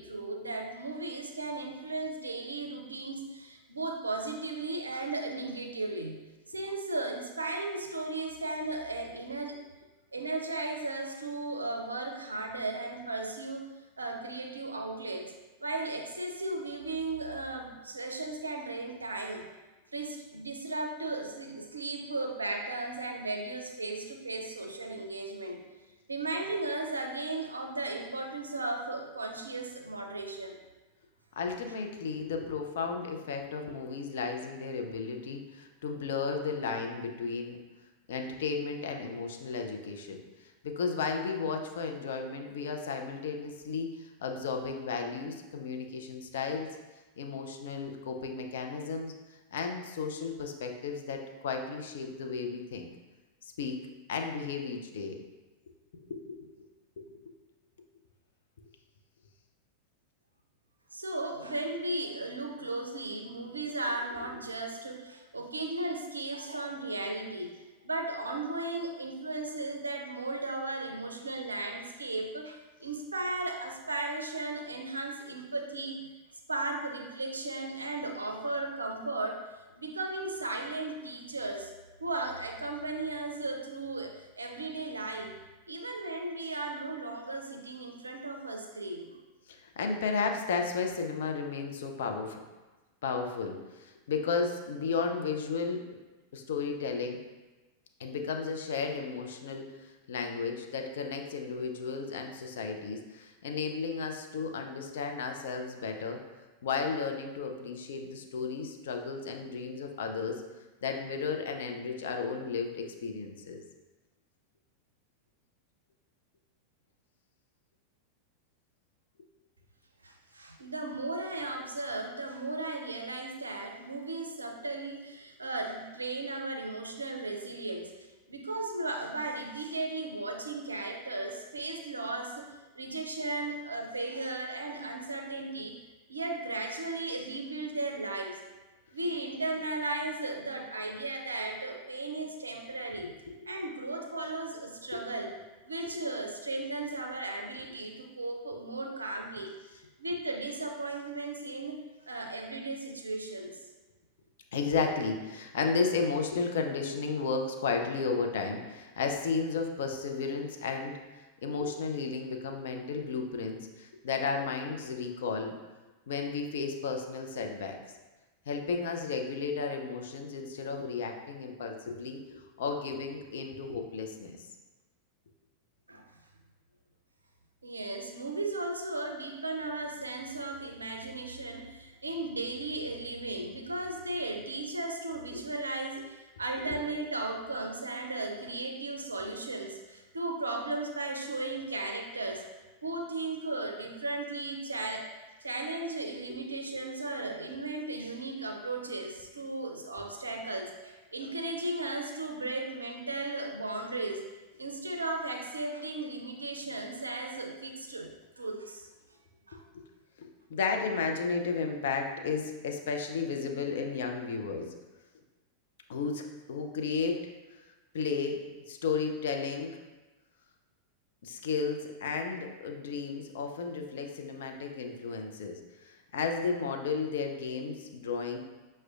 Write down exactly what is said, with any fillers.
Prove that movies can influence daily routines both positively and negatively. Since uh, inspiring stories can uh, ener- energize us to uh, work harder and pursue uh, creative outlets, while excessive viewing uh, sessions can drain time, dis- disrupt uh, sl- sleep uh, patterns, and reduce face to face social engagement, reminding us again of the importance of uh, conscious moderation. Ultimately, the profound effect of movies lies in their ability to blur the line between entertainment and emotional education. Because while we watch for enjoyment, we are simultaneously absorbing values, communication styles, emotional coping mechanisms, and social perspectives that quietly shape the way we think, speak, and behave each day. So, when we uh, look closely, movies are not just occasional escapes from reality, but ongoing influences that mold our emotional landscape, inspire aspiration, enhance empathy, spark reflection, and offer comfort, becoming silent teachers who are, accompany us uh, through everyday life, even when we are no longer sitting in front of a screen. And perhaps that's why cinema remains so powerful. Powerful because beyond visual storytelling, it becomes a shared emotional language that connects individuals and societies, enabling us to understand ourselves better while learning to appreciate the stories, struggles, and dreams of others that mirror and enrich our own lived experiences. The more I observe, the more I realize that movies subtly uh, train our emotional resilience. Because by by repeatedly watching characters face loss, rejection, uh, failure, and uncertainty, yet gradually rebuild their lives, we internalize the idea that uh, pain is temporary and growth follows struggle, which uh, strengthens our ability to cope more calmly with the disappointments in uh, everyday situations. Exactly. And this emotional conditioning works quietly over time as scenes of perseverance and emotional healing become mental blueprints that our minds recall when we face personal setbacks, helping us regulate our emotions instead of reacting impulsively or giving in to hopelessness. Yes, movies also deepen our sense of imagination in daily living because they teach us to visualize alternate outcomes and uh, creative solutions to problems by showing characters who think uh, differently, cha- challenge limitations, or invent unique approaches to obstacles, encouraging us to break mental boundaries instead of accepting limitations as fixed truths. That imaginative impact is especially visible in young viewers who's, who create play, storytelling, skills and uh, dreams often reflect cinematic influences as they model their games, drawing,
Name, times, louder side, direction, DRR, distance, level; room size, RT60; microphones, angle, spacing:
voice 1, 0.0-9.6 10.1-13.7 14.0-15.3 15.6-19.5 19.9-25.6 26.1-30.6 60.9-76.0 76.5-79.4 79.8-81.7 82.0-85.4 85.7-89.1 120.0-132.5 132.7-135.8 136.1-138.4 138.9-143.1 143.5-145.3 145.7-149.6 150.0-153.6 175.9-176.1 177.6-192.5 192.8-204.3 204.6-208.9 209.5-209.6, right 2 dB, 80° right, 3 dB, 0.4 m, -36 dB
voice 2, 31.4-37.6 38.1-46.7 47.2-49.1 49.5-52.9 53.4-53.8 54.1-55.2 55.9-56.7 57.0-57.1 89.5-92.4 93.0-96.0 96.3-97.2 98.0-99.7 100.1-106.2 106.6-110.4 110.8-113.6 143.0-143.5 144.9-145.0 154.5-161.0 161.4-165.5 166.1-167.8 168.5-174.4 185.3-185.4 186.6-186.7 196.4-196.5 209.7-209.8 210.5-214.7 215.9-217.2 217.9-219.7 221.2-228.4, left 5 dB, 60° left, 4 dB, 0.4 m, -33 dB
5.9 x 2.1 x 2.4 m, 1.2 s
figure-of-eight pair, 90°, 0 cm